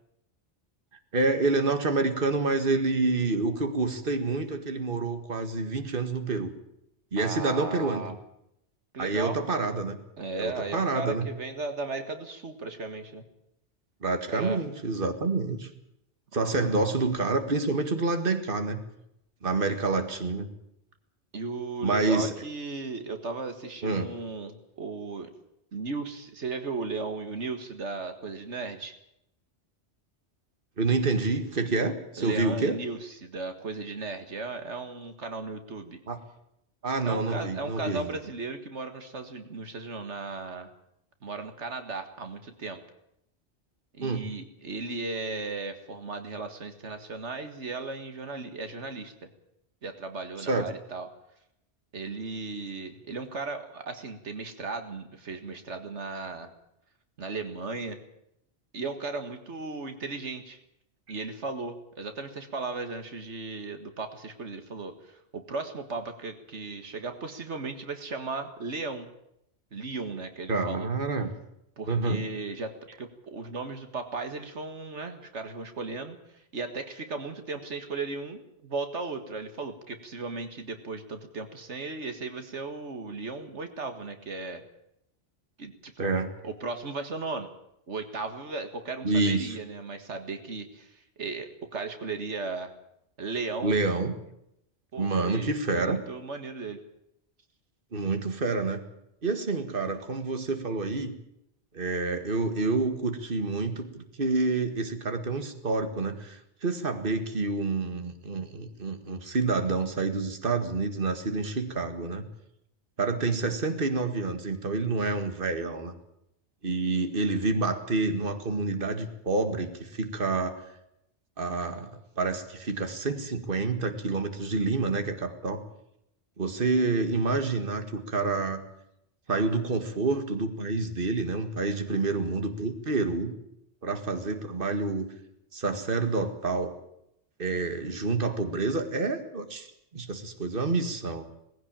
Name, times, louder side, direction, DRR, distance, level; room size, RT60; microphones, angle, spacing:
voice 1, 1.1-6.5 7.1-8.0 9.0-10.0 10.4-11.3 14.0-15.7 16.3-18.8 19.4-20.5 21.8-22.3 23.8-24.1 30.8-32.8 36.1-36.2 36.8-38.1 44.0-44.2 50.4-50.7 70.5-71.3 71.9-72.2 86.0-86.3 89.0-89.6 93.6-94.1 95.0-96.0 97.9-98.8 99.2-101.1 101.7-112.3 113.0-115.9 116.6-120.6 121.4-121.9 122.2-125.6 126.4-128.6 129.3-133.3 133.8-135.1 135.5-136.7 137.4-139.7 139.9-141.3, right 3 dB, 50° right, 8 dB, 2.0 m, -28 dB
voice 2, 7.2-8.1 8.9-9.4 10.2-13.2 14.3-14.6 16.3-16.6 21.3-25.3 25.7-28.9 32.2-36.0 37.1-40.7 41.2-42.8 43.9-49.3 49.8-51.1 51.9-56.5 57.2-58.0 58.7-60.6 61.1-69.1 69.7-70.9 71.8-84.6 85.6-86.1 86.4-87.5 87.9-92.7 93.2-93.8 94.9-96.8, right 3 dB, 90° right, 7 dB, 2.1 m, -36 dB
19.5 x 16.0 x 8.9 m, 0.79 s
omnidirectional pair, 1.2 m